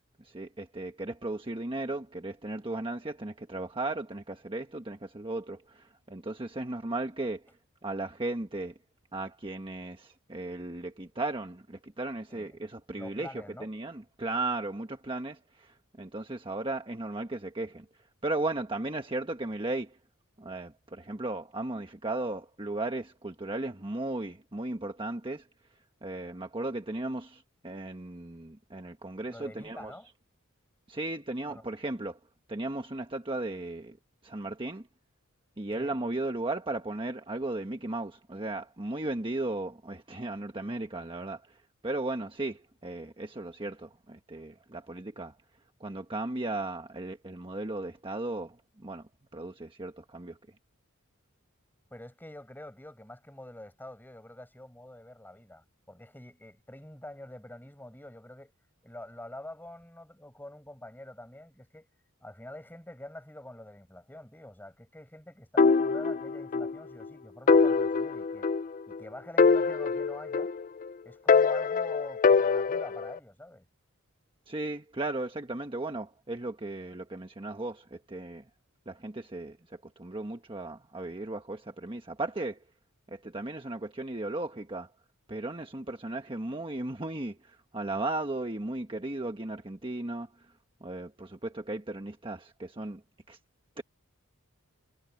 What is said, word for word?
¿sí? Este, querés producir dinero, querés tener tus ganancias, tenés que trabajar o tenés que hacer esto, o tenés que hacer lo otro. Entonces es normal que a la gente a quienes eh, le quitaron, les quitaron ese, esos Los privilegios planes, que ¿no? tenían, claro, muchos planes, entonces ahora es normal que se quejen. Pero bueno, también es cierto que Milei, eh, por ejemplo, ha modificado lugares culturales muy, muy importantes. Eh, me acuerdo que teníamos en, en el Lo Congreso, del IVA, ¿no? teníamos, sí, ¿O teníamos, no? por ejemplo, teníamos una estatua de San Martín y él la Sí. movió de lugar para poner algo de Mickey Mouse. O sea, muy vendido este, a Norteamérica, la verdad. Pero bueno, sí, eh, eso es lo cierto. Este, la política, cuando cambia el, el modelo de Estado, bueno, produce ciertos cambios que... Pero es que yo creo, tío, que más que modelo de Estado, tío, yo creo que ha sido un modo de ver la vida. Porque es que eh, treinta años de peronismo, tío, yo creo que lo, lo hablaba con, otro- con un compañero también, que es que al final hay gente que ha nacido con lo de la inflación, tío. O sea, que es que hay gente que está acostumbrada a que haya inflación sí o sí, que forma parte de su vida y que, y que baje la inflación o que no haya, es como algo contra natura para ellos, ¿sabes? Sí, claro, exactamente. Bueno, es lo que, lo que mencionás vos. Este, la gente se, se acostumbró mucho a, a vivir bajo esa premisa. Aparte, este, también es una cuestión ideológica. Perón es un personaje muy, muy alabado y muy querido aquí en Argentina. Eh, por supuesto que hay peronistas que son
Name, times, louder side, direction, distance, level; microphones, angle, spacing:
voice 1, 0.2-7.4 7.8-8.7 9.1-17.8 18.2-20.0 20.4-25.5 26.0-29.9 30.9-32.2 32.5-34.0 34.2-34.9 35.6-45.3 45.8-50.4 74.5-78.4 78.9-82.6 83.1-84.9 85.3-90.5 90.8-93.0 93.3-93.4 93.8-93.9, right 2 dB, 25° right, 1.3 m, -36 dB
voice 2, 12.9-13.7 29.3-30.1 31.5-31.7 35.8-35.9 51.9-58.5 58.8-61.9 62.2-68.5 68.9-70.5 71.1-73.7, left 1 dB, 10° left, 5.4 m, -46 dB
sound 1, 65.6-66.7 67.0-67.1 67.5-69.0 69.4-70.8 71.3-73.1, left 5 dB, 35° left, 0.4 m, -24 dB
head